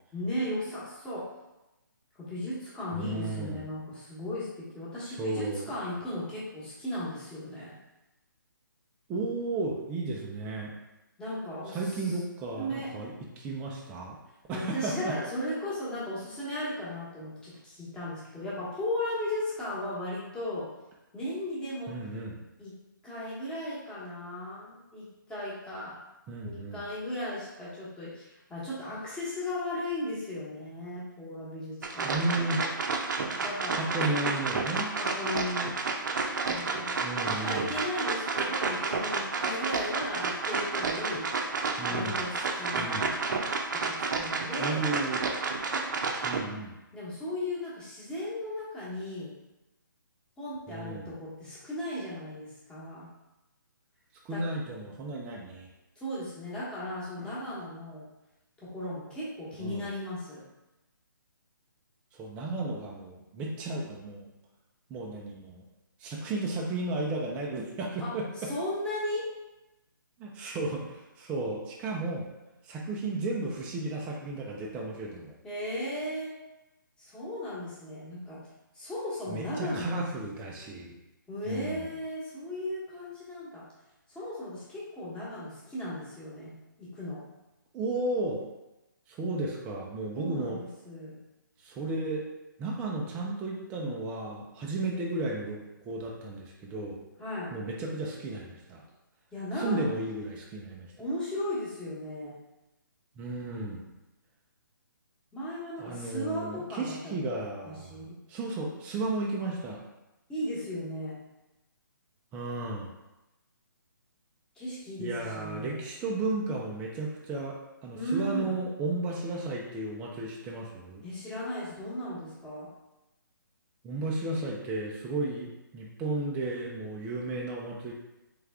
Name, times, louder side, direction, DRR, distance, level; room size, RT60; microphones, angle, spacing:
voice 1, 0.1-1.3 2.2-7.8 11.2-12.1 12.6-12.9 14.5-20.7 21.1-22.0 22.6-22.7 23.0-26.0 26.4-32.7 33.4-33.9 34.9-35.7 36.5-37.0 37.4-41.3 41.9-43.2 43.7-44.9 46.9-49.3 50.4-53.1 54.3-54.4 56.0-58.1 58.6-60.4 68.0-69.3 75.4-76.3 77.0-78.5 78.7-80.1 81.3-83.7 84.1-87.2 90.2-91.2 97.2-97.6 99.3-99.9 101.0-102.3 105.3-107.2 107.6-108.2 110.3-111.2 114.6-115.8 117.9-118.5 121.0-122.7, left 1 dB, 10° left, -9 dB, 1.1 m, -36 dB
voice 2, 2.9-3.7 5.1-5.7 9.1-10.7 11.7-14.2 14.5-15.1 21.9-22.4 26.3-26.8 32.0-32.6 33.7-34.9 37.0-37.7 41.8-42.2 42.8-43.1 44.6-45.2 46.2-46.7 50.7-51.1 54.3-55.7 59.6-59.9 62.1-64.3 64.9-65.6 66.0-68.2 70.2-72.3 72.7-75.3 79.3-81.0 81.5-81.9 87.7-88.4 89.1-90.6 91.6-92.3 92.6-97.0 97.5-98.8 99.6-100.9 103.2-103.9 105.8-109.8 112.3-112.9 115.0-117.6 117.8-121.0 123.8-127.9, right 2 dB, 10° right, -2 dB, 0.4 m, -34 dB
sound 1, 31.8-46.4, right 4 dB, 60° right, 0.6 m, -31 dB
3.5 x 3.3 x 3.5 m, 0.98 s
hypercardioid pair, 155°, 11 cm